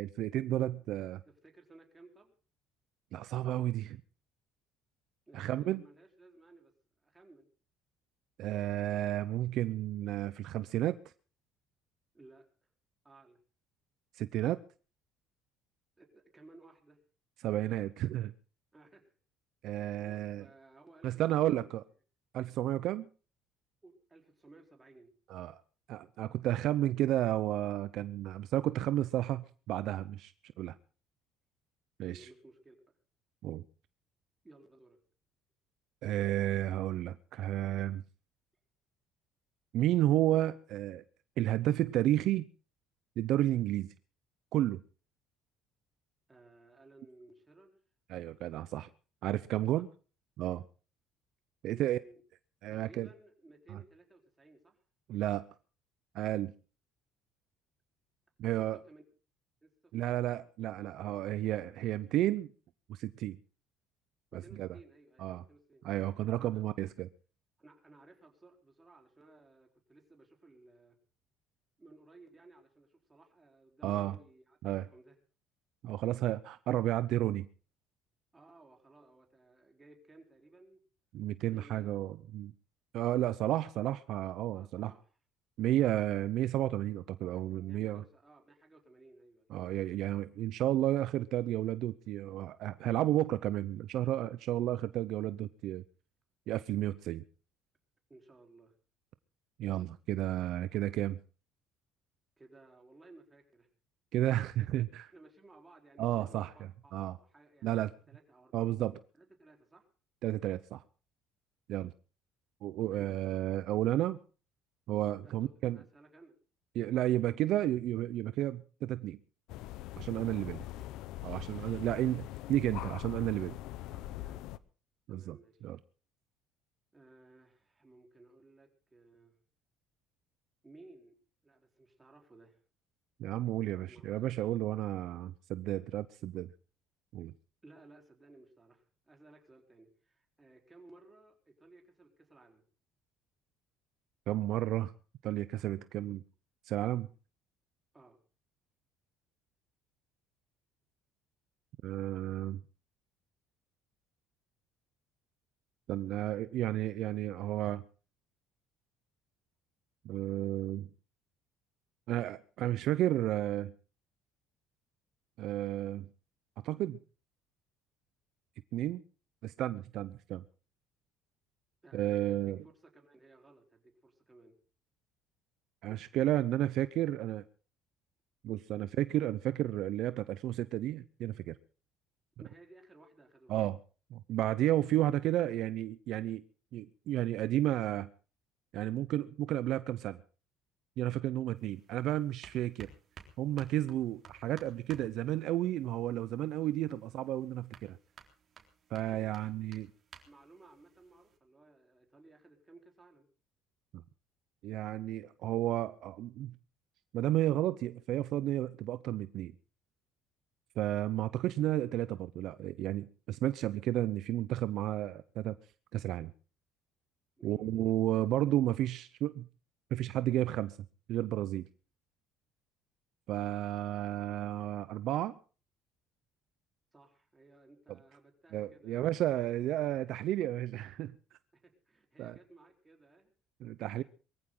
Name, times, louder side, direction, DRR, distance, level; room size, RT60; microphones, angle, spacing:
voice 1, 0.0-1.2 3.1-4.0 5.3-5.8 8.4-11.0 14.2-14.6 17.4-18.3 19.6-20.4 21.0-21.8 22.3-23.1 25.3-25.6 25.9-30.3 30.6-30.8 32.0-32.3 33.4-33.6 36.0-38.0 39.7-41.0 41.4-42.5 43.2-43.9 44.5-44.8 48.1-48.9 49.2-49.9 50.4-50.6 51.6-52.0 52.6-53.1 53.7-53.8 55.1-55.4 56.1-56.5 58.4-58.8 59.9-62.5 62.9-63.4 64.3-64.7 65.2-65.4 65.8-67.1 73.8-74.1 74.6-74.9 75.8-77.5 81.1-82.5 82.9-84.9 85.6-88.0 89.5-95.8 96.5-97.2 99.6-101.1 104.1-105.0 106.0-106.5 106.9-107.2 107.6-107.9 108.5-108.9 110.2-110.8 111.7-111.9 112.6-114.2 114.9-115.8 116.7-119.2 120.0-120.6 121.2-123.6 125.1-125.4 125.6-125.8 133.2-136.5 137.1-137.3 144.3-144.9 145.2-146.2 146.7-147.1 151.8-152.6 155.9-157.8 160.0-160.9 162.1-163.7 165.4-166.1 166.6-167.0 168.7-169.0 169.4-170.4 171.9-172.6 175.8-177.4 178.4-181.6 183.5-183.8 184.1-186.4 186.7-188.1 188.7-190.2 191.0-192.9 193.4-198.0 198.9-199.9 203.9-204.0 204.6-206.5 207.1-209.5 210.8-215.6 215.9-216.3 217.4-219.5 219.9-220.8 221.1-221.7 223.3-225.4 228.5-231.1 232.2-232.4 233.6-234.0, right 13 dB, 65° right, 14 dB, 0.7 m, -32 dB
voice 2, 1.2-2.4 5.3-6.7 7.0-7.5 12.1-12.5 13.0-13.4 16.0-17.0 18.7-19.1 20.0-21.5 23.8-25.1 32.0-32.8 34.4-35.0 46.3-47.8 49.7-49.8 51.7-52.2 52.7-54.8 58.6-59.0 59.6-60.3 64.3-65.9 66.4-66.5 67.6-71.0 71.8-75.2 78.3-80.8 81.4-82.0 84.5-85.0 87.6-89.5 98.1-98.7 102.4-103.7 104.5-104.8 105.1-108.7 109.2-109.9 112.8-113.1 115.2-116.4 120.3-120.7 123.9-124.4 125.1-125.7 126.9-129.4 130.6-131.2 131.4-132.6 133.9-134.5 135.7-135.8 137.6-142.6 147.9-148.2 171.8-172.6 172.9-174.6 182.4-183.6 199.1-199.4 200.3-203.3 217.4-217.8 226.9-229.0 230.1-230.2 231.5-233.3, right 2 dB, 15° right, 2 dB, 4.4 m, -59 dB
sound 1, 119.5-124.6, left 15 dB, 75° left, 0.8 m, -42 dB
sound 2, 191.5-201.4, right 6 dB, 40° right, 3.8 m, -58 dB
22.0 x 15.0 x 3.9 m, 0.37 s
cardioid pair, 135°, 0 cm